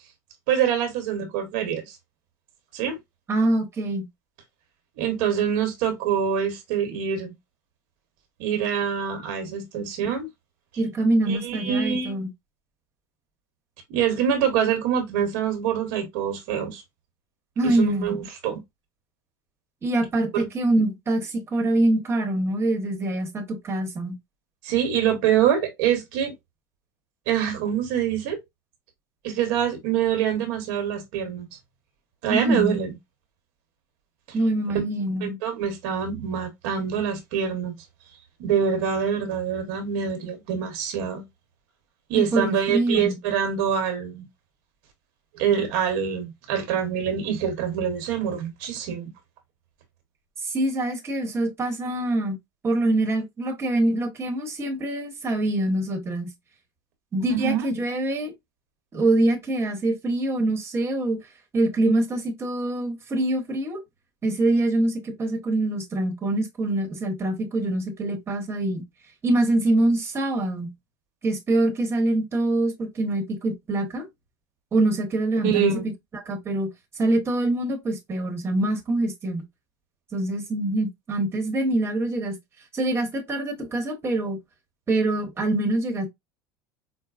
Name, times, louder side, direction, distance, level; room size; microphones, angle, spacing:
voice 1, 0.5-1.8 2.7-3.0 5.0-7.3 8.4-10.3 11.3-12.2 13.9-16.8 17.6-18.2 18.4-18.6 20.3-20.5 24.6-26.3 27.3-28.4 29.2-31.5 32.2-32.9 35.2-37.7 38.4-41.2 42.1-44.3 45.4-49.1 57.3-57.7 75.4-75.9, right 8 dB, 70° right, 1.1 m, -25 dB
voice 2, 3.3-4.1 10.8-12.3 17.6-18.2 19.8-24.1 32.3-32.8 34.3-35.4 42.1-43.2 50.4-52.4 52.6-56.3 57.1-58.3 58.9-61.2 61.5-63.8 64.2-68.8 69.2-70.7 71.2-74.1 74.7-75.7 76.3-76.7 77.0-79.4 80.1-82.3 82.7-84.4 84.9-86.1, right 2 dB, 25° right, 1.2 m, -24 dB
4.6 x 2.1 x 2.4 m
supercardioid pair, 110°, 10 cm